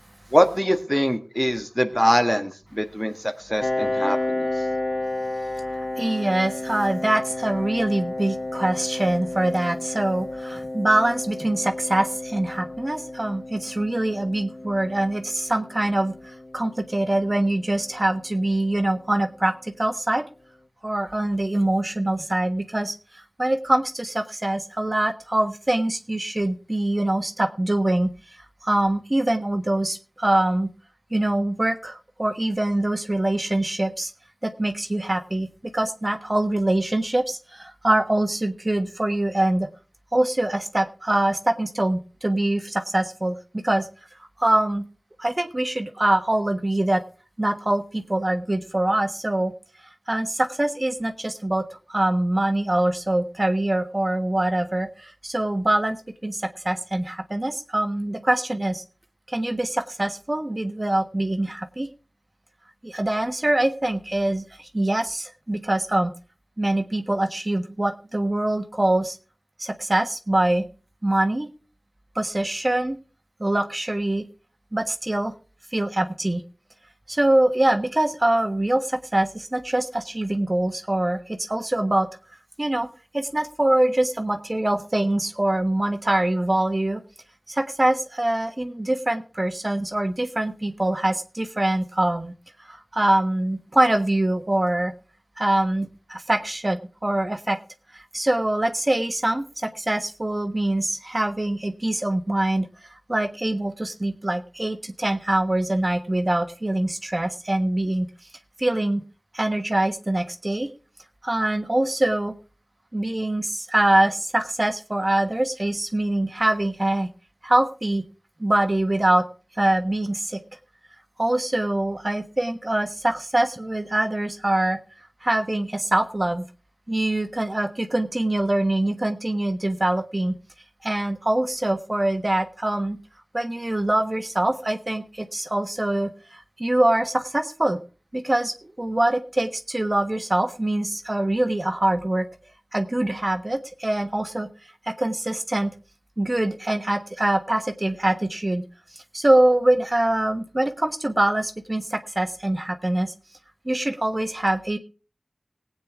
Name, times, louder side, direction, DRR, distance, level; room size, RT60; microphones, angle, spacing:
voice 1, 0.3-4.5, equal, 5° left, 6 dB, 1.4 m, -23 dB
Piano, 3.6-19.0, left 2 dB, 55° left, 1.0 m, -32 dB
voice 2, 5.7-16.1 16.5-20.2 20.8-30.7 31.1-34.1 34.4-35.5 35.7-39.7 40.1-43.9 44.4-44.9 45.2-47.0 47.4-49.5 50.1-58.8 59.3-61.9 62.8-66.1 66.6-69.2 69.6-70.7 71.0-71.5 72.1-73.0 73.4-74.3 74.7-75.3 75.7-76.4 77.1-82.1 82.6-82.9 83.1-87.0 87.5-92.3 92.7-94.9 95.4-97.6 97.9-108.1 108.6-109.0 109.3-110.7 111.2-112.4 112.9-117.1 117.4-118.0 118.4-119.2 119.6-120.4 121.2-124.8 125.2-126.4 126.9-130.4 130.8-133.0 133.3-137.8 138.1-142.3 142.7-144.5 144.8-145.7 146.2-148.6 148.9-153.1 153.6-154.8, right 1 dB, 45° right, 6 dB, 1.3 m, -24 dB
19.0 x 8.8 x 3.7 m, 0.37 s
wide cardioid pair, 40°, 0 cm